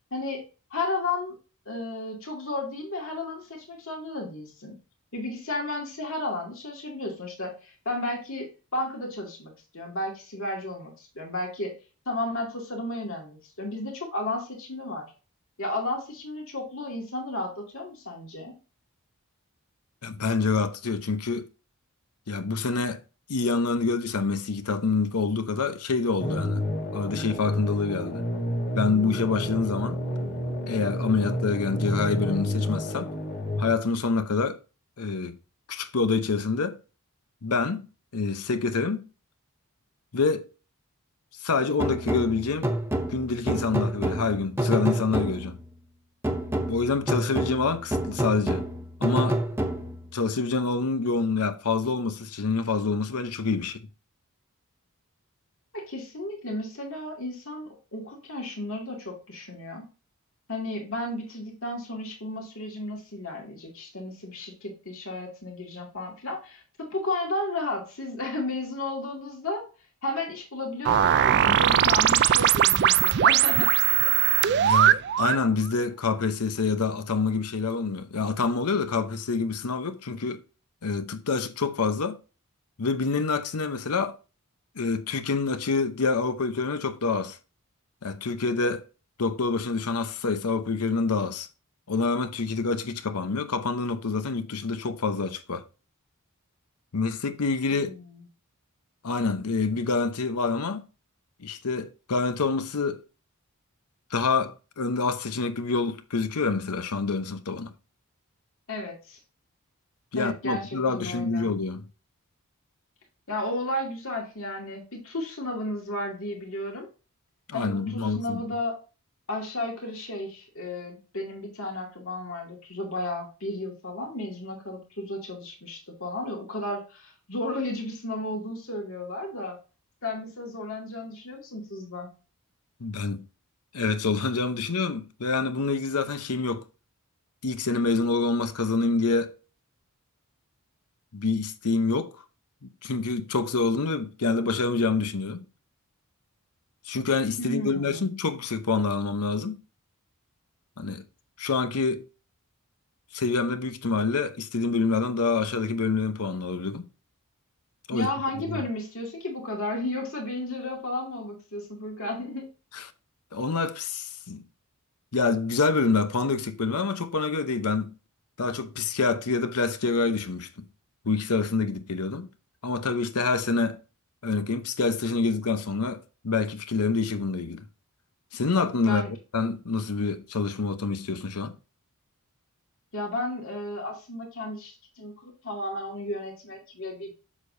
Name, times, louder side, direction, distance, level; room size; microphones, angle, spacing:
voice 1, 0.1-0.4 0.7-1.4 1.7-4.8 5.1-11.7 12.1-15.1 15.6-18.6 55.7-59.9 60.5-69.6 70.0-74.0 97.7-98.2 108.7-109.2 110.2-111.5 113.3-116.9 117.5-118.8 119.3-129.6 130.0-132.1 147.4-148.1 157.9-162.5 178.8-179.1 182.9-187.1, left 2 dB, 65° left, 2.3 m, -33 dB
voice 2, 20.0-21.5 22.3-23.0 23.3-26.6 26.9-28.2 28.7-30.0 30.7-33.1 33.6-34.6 35.0-35.4 35.7-36.8 37.4-37.9 38.1-39.1 40.1-40.5 41.4-42.7 43.1-45.6 46.7-48.6 49.0-49.4 50.1-53.9 74.5-80.4 80.8-82.2 82.8-84.2 84.8-87.4 88.0-88.9 89.2-91.5 91.9-95.6 96.9-97.9 99.0-100.8 101.4-103.0 104.1-107.7 110.1-111.9 117.5-118.4 132.8-133.3 133.7-136.6 137.4-139.4 141.1-142.1 142.6-145.4 146.9-149.6 150.8-151.0 151.4-152.1 153.1-156.9 157.9-158.1 158.5-158.6 162.7-162.8 163.3-164.4 165.1-167.9 168.4-170.5 171.0-172.3 172.6-173.8 174.2-177.6 178.3-181.6, left 4 dB, 85° left, 0.8 m, -27 dB
sound 1, 26.2-33.7, left 1 dB, 45° left, 1.7 m, -30 dB
sound 2, 41.8-45.7 46.2-50.1, right 1 dB, 10° right, 0.8 m, -28 dB
sound 3, 70.8-75.4, right 10 dB, 50° right, 0.4 m, -20 dB
7.3 x 6.6 x 2.6 m
head